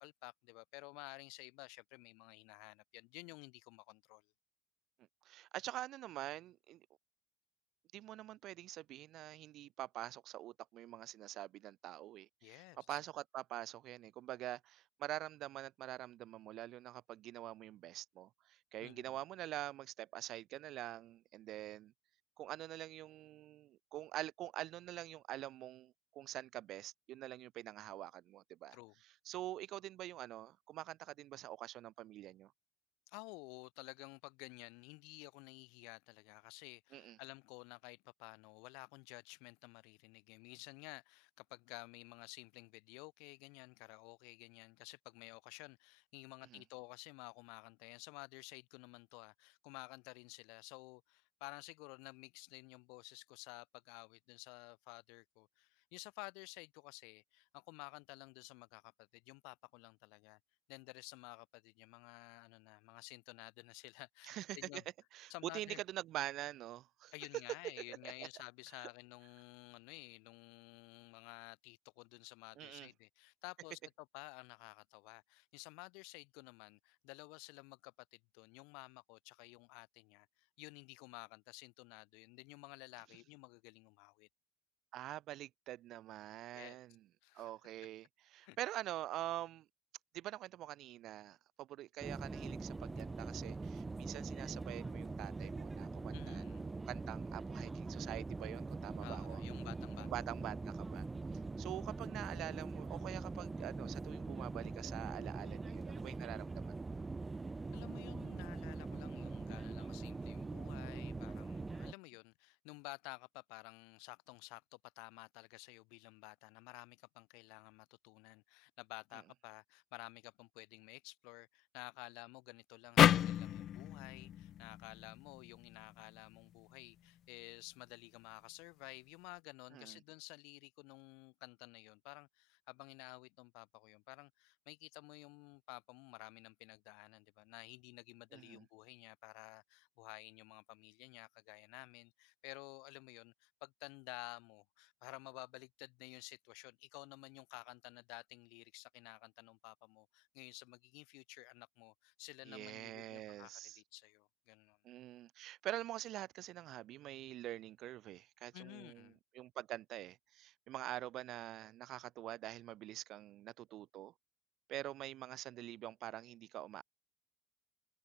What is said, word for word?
palpak, 'di ba? Pero maaaring sa iba siyempre may mga hinahanap 'yan, 'yun yung hindi ko makontrol. Hmm. At saka ano naman, hindi Di mo naman puwedeng sabihin na hindi papasok sa utak mo yung mga sinasabi ng tao, eh. Yes. Papasok at papasok 'yan, eh. Kumbaga mararamdaman at mararamdaman mo lalo na kapag ginawa mo yung best mo. Kaya yung Mhm. ginawa mo na lang, mag-step aside ka na lang and then kung ano na lang yung kung al kung ano na lang yung alam mong kung saan ka best, yun na lang yung pinanghahawakan mo, 'di ba? True. So, ikaw din ba yung ano, kumakanta ka din ba sa okasyon ng pamilya niyo? Ah, oo, talagang 'pag ganyan hindi ako nahihiya talaga kasi Mm, alam ko na kahit papaano wala akong judgment na maririnig, eh. Minsan nga kapagka may mga simpleng videoke, ganyan, karaoke, ganyan, kasi 'pag may okasyon yung mga mhm, tito ko kasi mga kumakanta yan. Sa mother side ko naman 'to, ah, kumakanta rin sila. So, parang siguro na-mix din yung boses ko sa pag-awit dun sa father ko. Yung sa father side ko kasi, ang kumakanta lang dun sa magkakapatid yung papa ko lang talaga. Then the rest ng mga kapatid niya mga ano na, mga sintonado na sila. Then yung sa Buti hindi mother ka dun nagmana 'no? ayun nga, eh, yun nga yung sabi sa'kin nung ano, eh, nung mga tito ko dun sa mother Mm. side, eh. Tapos ito pa ang nakakatawa, yung sa mother side ko naman, dalawa silang magkapatid dun, yung mama ko tsaka yung ate niya, yun hindi kumakanta, sintonado yun. Then yung mga lalaki, yun yung magagaling umawit. Ah, baligtad Yes. naman. Okey. Pero ano, um, 'di ba nakwento mo kanina, pabori kaya ka nahilig sa pagkanta kasi minsan sinasabayan mo yung tatay mo na kumanta Mm. nung kantang Apo Hiking Society ba yun o tama ba Oo, ako? yung Nung batang-bata. batang-bata ka pa. So, kapag naalala mo o kaya kapag ano, sa tuwing bumabalik ka sa ala-ala na yun, ano ba yung nararamdaman mo? Alam mo yun, naalala ko lang yung gaano lang kasimple yung buhay, parang alam mo yun, nung bata ka pa parang saktong-sakto pa tama talaga sa'yo bilang bata na marami ka pang kailangan matutunan. Na bata ka Mm, pa, marami ka pang puwedeng ma-explore, na akala mo ganito lang, simple lang yung buhay, na akala mo yung inaakala mong buhay is madali ka makaka-survive, yung mga gano'n. Kasi mm, dun sa liriko nung kanta na yun, parang habang inaawit nung papa ko yun, parang makikita mo yung papa mo marami ng pinagdaanan, 'di ba? Na hindi naging madali mhm, yung buhay niya para buhayin yung mga pamilya niya kagaya namin. Pero alam mo yun, pagtanda mo, para mababaligtad na yung sitwasyon, ikaw naman yung kakanta na dating lyrics na kinakanta ng papa mo. Ngayon sa magiging future anak mo, sila naman lyric na yes. makaka-relate sa'yo. Ganun. Hmm, pero alam mo kasi lahat kasi ng hobby may learning curve, eh, kahit yung Mm. yung pagkanta, eh. May mga araw ba na nakakatuwa dahil mabilis kang natututo, pero may mga sandali bang parang hindi ka uma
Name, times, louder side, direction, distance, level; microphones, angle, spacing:
voice 1, 0.0-4.2 12.4-13.0 18.8-19.2 28.7-28.9 33.1-60.4 60.7-64.8 65.3-65.8 67.1-84.3 86.5-86.8 87.2-87.5 88.4-88.6 96.1-96.7 99.0-100.2 107.7-154.8 158.5-159.2, left 33 dB, 80° left, 2.8 m, -53 dB
voice 2, 5.2-6.8 7.9-21.9 22.4-28.8 29.3-32.5 36.9-37.2 46.5-46.6 64.3-64.8 65.1-67.1 67.9-68.3 68.8-68.9 72.6-72.9 84.9-87.0 87.3-89.7 90.1-99.4 100.0-101.0 101.6-106.8 129.7-130.0 138.3-138.6 152.5-153.8 154.8-164.1 164.7-166.8, right 14 dB, 60° right, 0.6 m, -46 dB
sound 1, 92.0-111.9, right 3 dB, 20° right, 1.5 m, -43 dB
sound 2, 123.0-126.2, left 11 dB, 50° left, 0.6 m, -32 dB
supercardioid pair, 95°, 0 cm